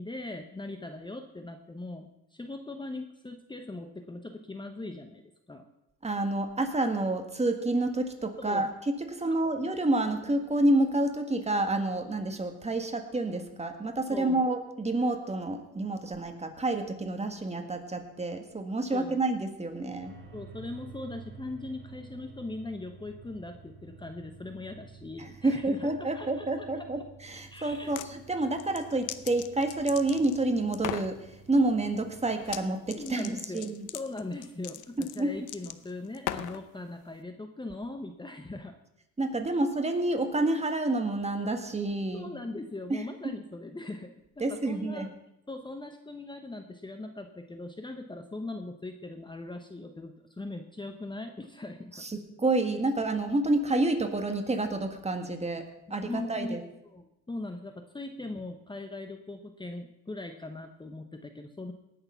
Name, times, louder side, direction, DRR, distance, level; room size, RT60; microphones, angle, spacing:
voice 1, 0.0-5.2 5.5-5.7 8.4-8.7 9.3-9.4 14.1-14.4 18.9-19.2 20.3-26.9 27.5-27.9 33.0-38.7 39.5-39.6 42.1-45.1 45.5-52.1 56.1-61.7, left 2 dB, 15° left, 6 dB, 1.0 m, -40 dB
voice 2, 6.0-20.1 25.4-33.9 35.2-35.3 39.2-42.3 42.9-43.3 44.4-45.1 52.0-55.6 55.9-56.6, right 2 dB, 20° right, 5 dB, 1.8 m, -29 dB
sound 1, 20.0-32.3, right 5 dB, 50° right, 3.6 m, -51 dB
sound 2, 27.7-28.1 28.6-30.4 30.7-31.1 32.4-32.6 32.9-36.6, left 12 dB, 85° left, 0.8 m, -38 dB
18.5 x 6.8 x 5.7 m, 0.87 s
cardioid pair, 90°, 30 cm